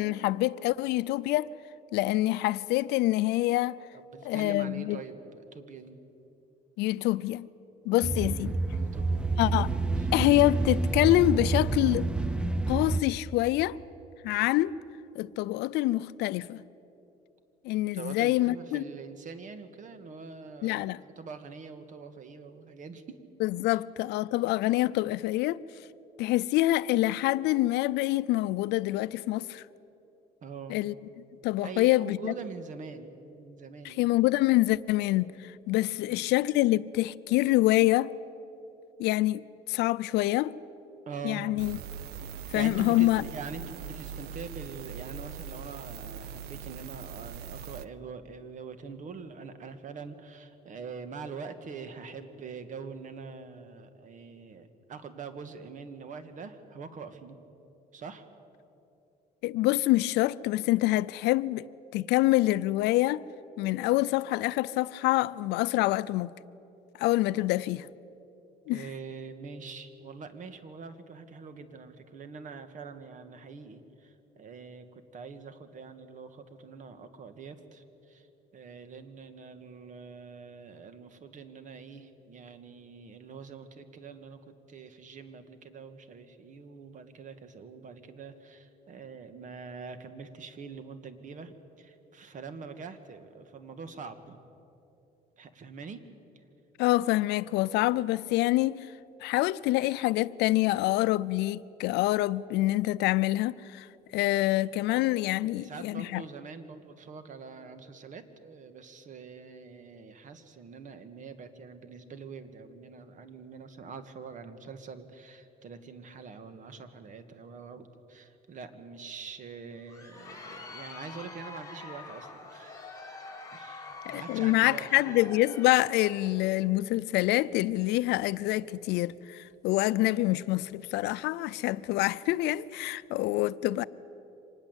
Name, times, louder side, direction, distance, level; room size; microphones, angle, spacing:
voice 1, 0.0-1.5 1.9-3.8 4.2-5.0 6.8-7.5 7.9-8.5 9.4-9.7 10.1-12.1 12.7-13.8 14.2-14.8 15.1-16.6 17.6-18.8 20.6-21.0 23.4-25.6 26.2-29.6 30.7-30.9 31.4-32.3 33.8-38.1 39.0-39.4 39.7-40.5 41.2-41.8 42.5-43.2 59.4-61.7 61.9-63.2 63.6-66.3 67.0-67.9 68.7-68.8 96.8-98.8 99.2-103.9 104.1-106.2 124.1-133.8, left 17 dB, 90° left, 0.5 m, -26 dB
voice 2, 3.9-6.0 8.0-9.2 9.8-10.1 17.9-23.2 23.7-23.8 30.4-30.8 31.6-34.1 35.8-36.2 41.1-41.7 42.3-57.4 57.9-58.3 68.7-78.3 78.5-94.4 95.4-96.0 96.4-96.5 105.4-122.9 123.5-125.3, right 5 dB, 50° right, 1.8 m, -44 dB
sound 1, 8.0-13.0, right 3 dB, 5° right, 0.8 m, -28 dB
sound 2, 41.6-47.8, right 7 dB, 80° right, 0.8 m, -41 dB
Crowd, 119.7-126.3, left 3 dB, 20° left, 4.5 m, -45 dB
25.0 x 19.5 x 8.1 m
cardioid pair, 110°, 17 cm